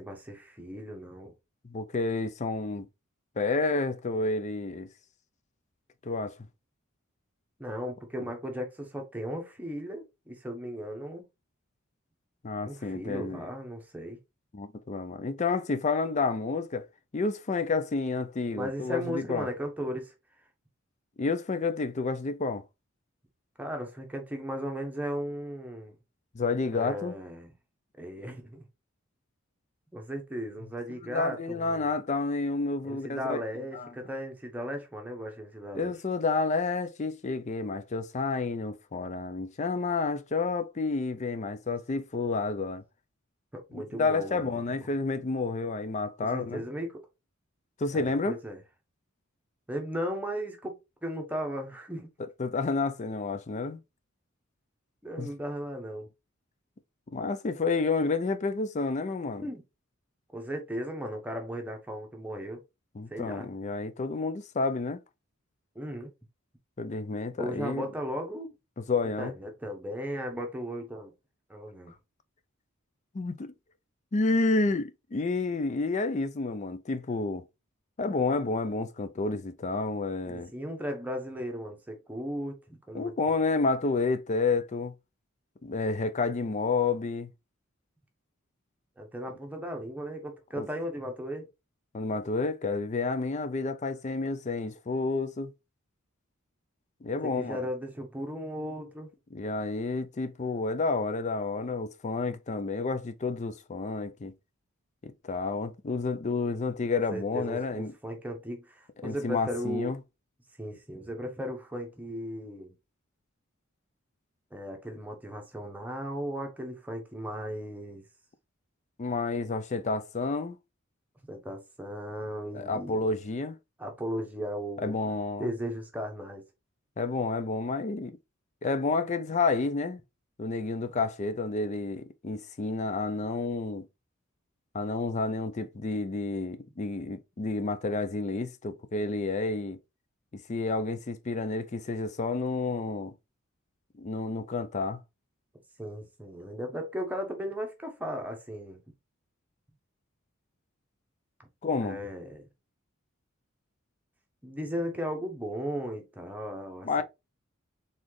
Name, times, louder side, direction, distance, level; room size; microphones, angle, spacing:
voice 1, 0.0-1.3 7.6-11.3 12.6-14.2 18.5-20.1 23.6-26.0 26.7-27.5 28.0-28.6 29.9-32.0 32.8-35.9 43.5-44.9 46.2-47.0 47.9-48.6 49.7-52.1 55.0-56.1 59.4-59.6 60.3-62.6 63.1-63.5 65.7-66.1 67.4-68.5 69.2-71.1 71.5-71.9 80.3-83.4 89.0-91.5 97.2-99.1 107.1-109.9 110.6-112.7 114.5-118.0 121.3-123.0 123.8-125.0 125.4-126.4 145.8-148.8 151.8-152.5 154.4-157.0, equal, 10° right, 0.9 m, -36 dB
voice 2, 1.6-2.9 3.4-4.9 6.0-6.3 12.4-13.5 14.5-16.9 17.1-19.5 21.2-22.6 26.3-27.1 31.0-33.4 33.7-33.9 35.7-42.8 43.7-46.6 47.8-48.4 52.4-53.8 55.2-55.3 57.1-59.5 62.9-65.0 66.8-67.9 68.9-69.3 73.1-73.5 74.1-77.4 78.0-80.5 82.9-84.9 85.6-87.3 90.6-90.7 91.9-95.5 97.0-97.7 99.3-104.3 105.0-107.9 109.0-110.0 119.0-120.6 122.5-123.6 124.8-125.5 127.0-128.2 128.6-130.0 130.4-133.9 134.7-139.8 140.3-143.1 144.0-145.0 151.6-152.0 156.8-157.0, left 3 dB, 35° left, 0.4 m, -30 dB
4.2 x 3.7 x 3.1 m
head